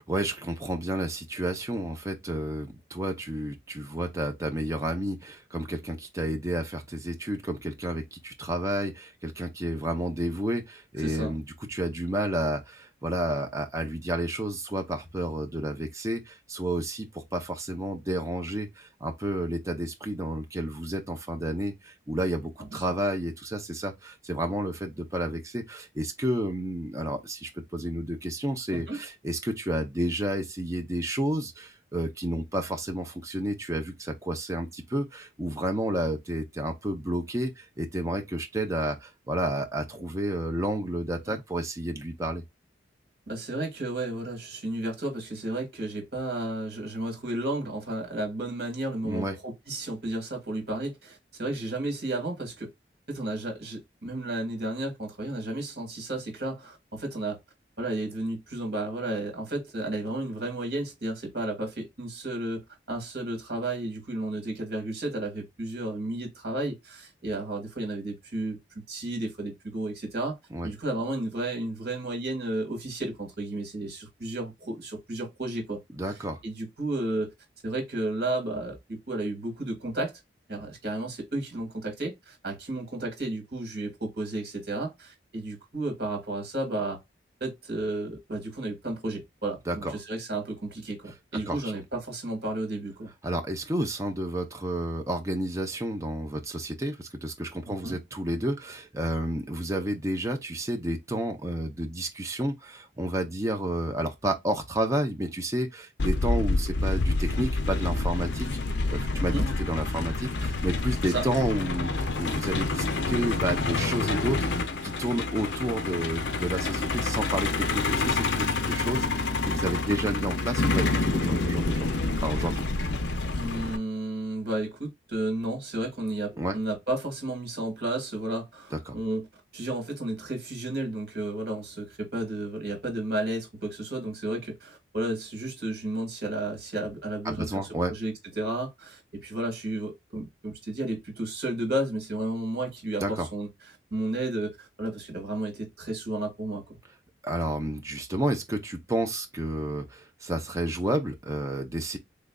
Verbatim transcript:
Ouais, je comprends bien la situation. En fait, heu, toi, tu tu vois ta ta meilleure amie comme quelqu'un qui t'a aidé à faire tes études, comme quelqu'un avec qui tu travailles, quelqu'un qui est vraiment dévoué C'est et ça. hem, du coup, tu as du mal à voilà, à à lui dire les choses, soit par peur, heu, de la vexer, soit aussi pour pas forcément déranger un peu, heu, l'état d'esprit dans lequel vous êtes en fin d'année, où là, il y a beaucoup de travail et tout ça, c'est ça? C'est vraiment le fait de pas la vexer? Est-ce que, hem, alors si je peux te poser une ou deux questions, c'est Mmh. est-ce que tu as déjà essayé des choses, heu, qui n'ont pas forcément fonctionné? Tu as vu que ça coinçait un petit peu ou vraiment là, tu es un peu bloqué et tu aimerais que je t'aide à voilà, à à trouver, heu, l'angle d'attaque pour essayer de lui parler? Bah, c'est vrai que ouais, voilà, je suis venu vers toi parce que c'est vrai que j'ai pas je j'aimerais trouver l'angle, enfin la bonne manière, le moment Ouais, propice, si on peut dire ça, pour lui parler. C'est vrai que j'ai jamais essayé avant parce que, en fait, on a ja j'ai même l'année dernière quand on travaillait, on n'a jamais senti ça. C'est que là, en fait, on a voilà, elle est devenue de plus en bah, voilà, elle en fait, elle a vraiment une vraie moyenne, c'est-à-dire c'est pas elle a pas fait une seule, heu, un seul, travail et du coup ils l'ont noté quatre virgule sept, elle a fait plusieurs milliers de travail et alors des fois il y en avait des plus plus petits, des fois des plus gros et cetera. Et ouais, du coup, elle a vraiment une vraie une vraie moyenne, heu, «officielle» quoi, entre guillemets. C'est sur plusieurs pro sur plusieurs projets, quoi. d'accord. Et du coup, heu, c'est vrai que là, bah, du coup, elle a eu beaucoup de contacts. Car carrément, c'est eux qui l'ont contactée, ah, qui m'ont contacté, du coup, je lui ai proposé et cetera. Et du coup, heu, par rapport à ça, bah, en fait, heu, bah, du coup, on a eu plein de projets. Voilà, donc heu, D'accord, c'est vrai que c'est un peu compliqué, quoi. Et du coup, d'accord. j'en ai pas forcément parlé au début, quoi. Alors, est-ce qu'au sein de votre, heu, organisation, dans votre société, parce que de ce que je comprends, vous Mmh. êtes tous les deux, hem, vous avez déjà, tu sais, des temps, heu, de discussion, on va dire, heu, alors pas hors travail, mais tu sais, des temps où c'est pas du technique, pas de l'informatique, heu, tu m'as dit que tu Mmh. étais dans l'informatique, mais plus C'est des ça. temps où où vous allez discuter, bah, de choses et d'autres qui tournent autour de de la société sans parler de technique. Est-ce que c'est quelque chose que vous avez déjà mis en place ou pas du tout dans ce genre de temps? Enfin, aujourd'hui? Mmh, bah, écoute, heu, non, c'est vrai qu'on y a on Ouais, n'a pas forcément mis ça en place, heu, voilà. d'accord. On Je veux dire, en fait, on est très fusionnel donc heu, voilà, on se crée pas de voilà, il y a pas de mal-être ou quoi que ce soit donc c'est vrai que, voilà, c'est juste, heu, je lui demande si elle a si elle a elle a À besoin de faire besoin, ce ouais, projet et cetera et puis voilà, je suis, heu, comme comme je t'ai dit, elle est plutôt seule de base mais c'est vraiment moi qui lui apporte d'accord. son mon aide, heu, voilà, parce qu'elle a vraiment été très souvent là pour moi, quoi. Alors, mmh, justement, est-ce que tu penses que ça serait jouable, heu, d'essayer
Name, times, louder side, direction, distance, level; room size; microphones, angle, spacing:
voice 1, 0.1-42.4 49.0-49.4 70.5-70.7 75.9-76.4 89.7-89.9 91.4-91.7 93.2-121.9 122.2-122.6 126.4-126.6 128.9-129.0 137.2-137.9 143.0-143.3 147.2-152.0, right 1 dB, 15° right, 0.6 m, -31 dB
voice 2, 43.3-52.7 53.1-57.4 57.8-68.6 68.9-70.4 70.6-75.8 76.4-77.3 77.6-80.1 80.5-87.0 87.4-93.1 97.7-98.0 109.1-109.5 111.1-111.3 123.4-129.2 129.5-143.5 143.9-146.8, right 2 dB, 55° right, 1.8 m, -32 dB
Truck, 106.0-123.8, left 3 dB, 75° left, 0.5 m, -28 dB
3.7 x 3.1 x 2.3 m
head